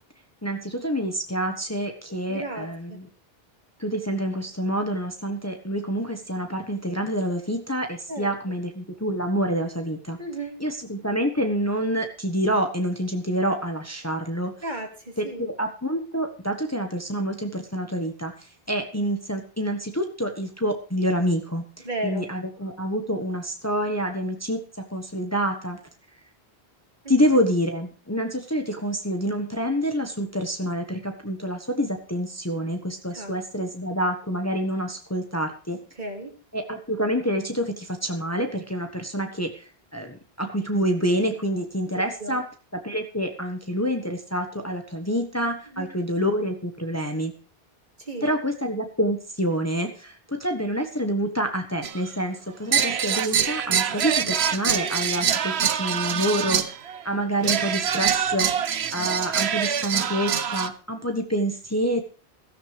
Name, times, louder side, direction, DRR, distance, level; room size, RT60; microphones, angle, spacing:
voice 1, 0.4-3.1 3.8-10.2 10.6-14.5 15.2-25.8 27.1-35.8 36.5-42.4 42.8-47.3 48.2-56.6 57.0-62.0, equal, 15° left, 4 dB, 1.2 m, -27 dB
voice 2, 2.3-3.0 8.1-8.6 10.2-10.5 14.6-15.5 21.8-22.3 27.0-27.2 33.1-33.6 36.0-36.3 41.9-42.4 45.7-45.9 48.0-48.3, right 1 dB, 45° right, 3 dB, 2.7 m, -35 dB
sound 1, 51.8-52.0 52.7-57.0 57.4-60.7, right 8 dB, 85° right, 1.1 m, -25 dB
16.0 x 14.0 x 3.3 m, 0.36 s
omnidirectional pair, 1.0 m